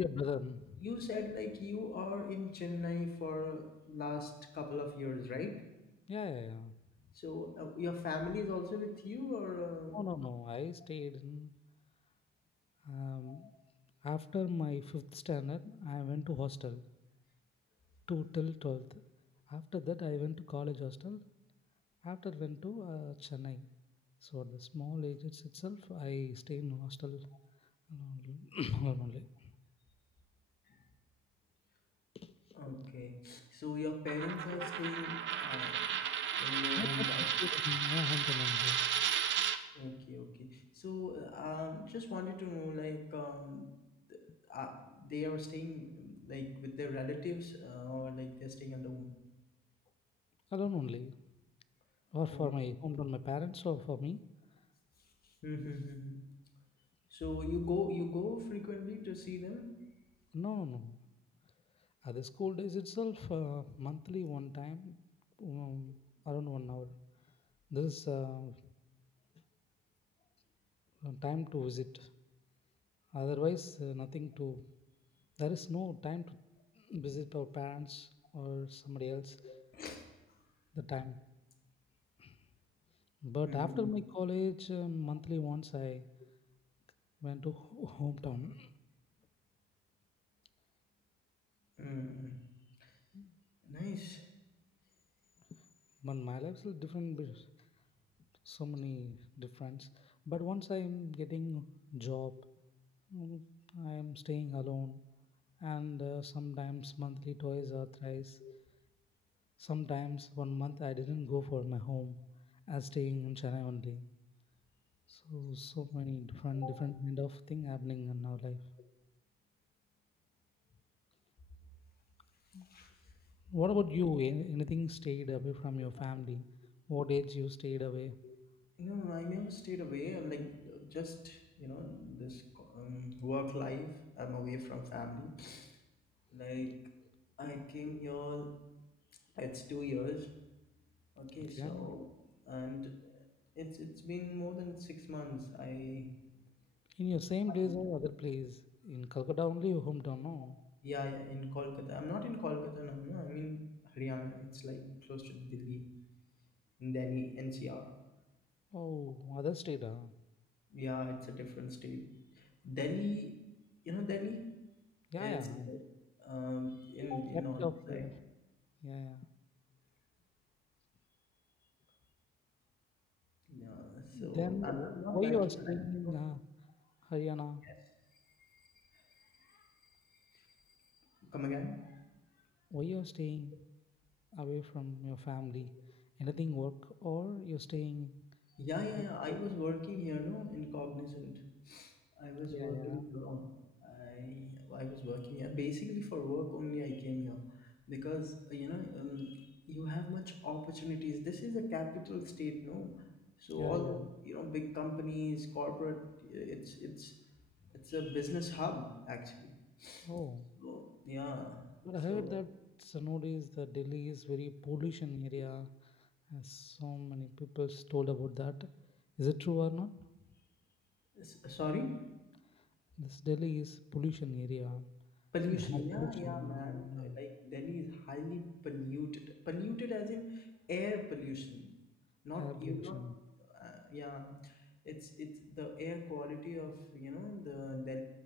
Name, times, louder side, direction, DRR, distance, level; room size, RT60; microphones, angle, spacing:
voice 1, 0.0-0.8 6.1-6.7 9.9-11.5 12.8-13.5 14.0-16.8 18.1-18.8 19.5-21.2 22.0-23.7 24.2-27.3 27.9-29.3 32.2-32.3 36.7-37.0 37.4-38.8 50.5-51.1 52.1-54.2 60.3-60.9 62.0-65.0 65.4-66.0 66.3-66.9 67.7-68.5 71.0-72.1 73.1-74.6 75.4-76.4 76.8-79.6 80.7-81.2 82.2-82.3 83.2-86.0 87.2-88.7 93.1-93.3 96.0-97.4 98.5-102.3 103.1-103.4 103.7-105.0 105.6-108.4 109.6-112.2 112.7-114.1 115.1-118.6 122.5-122.7 123.5-126.4 126.9-128.2 141.6-141.9 147.0-150.6 158.7-160.1 165.1-165.7 167.3-168.1 168.8-169.3 174.1-176.4 177.0-177.6 182.7-183.5 184.3-185.7 186.2-186.7 187.0-188.1 188.9-189.0 192.5-193.0 203.6-204.1 210.0-210.6 211.8-212.5 212.8-215.7 216.3-218.7 219.2-219.9 223.0-224.9 225.5-227.2 232.4-233.1, left 6 dB, 30° left, 17 dB, 0.4 m, -39 dB
voice 2, 0.8-5.5 7.1-10.0 13.2-13.5 32.5-35.8 36.3-37.3 39.7-43.7 44.1-44.2 44.5-49.2 52.3-52.5 55.2-56.2 57.1-59.7 79.4-80.0 83.4-83.9 91.8-92.4 92.8-92.9 93.6-94.2 108.4-108.5 116.5-116.8 122.7-122.9 128.2-128.4 128.8-135.8 136.3-136.7 137.4-138.5 139.3-140.3 141.2-142.1 142.5-143.2 143.6-146.1 147.5-147.7 150.8-154.8 155.1-155.8 156.8-157.9 160.7-162.1 162.4-163.3 163.8-164.4 165.2-165.8 166.2-168.1 173.5-175.6 176.0-176.1 177.6-177.7 178.5-178.7 178.9-179.7 180.3-180.4 181.3-182.0 185.4-185.5 188.6-191.3 191.7-193.5 193.8-202.9 203.4-204.0 204.2-207.1 207.8-209.5 209.8-210.1 210.6-211.7 212.1-212.3 221.1-222.0 225.3-231.7 232.2-233.0 233.5-238.0, left 4 dB, 50° left, 5 dB, 1.3 m, -41 dB
Coin (dropping), 34.1-39.6, right 9 dB, 70° right, 0.6 m, -34 dB
13.0 x 5.7 x 3.3 m, 1.0 s
cardioid pair, 90°, 20 cm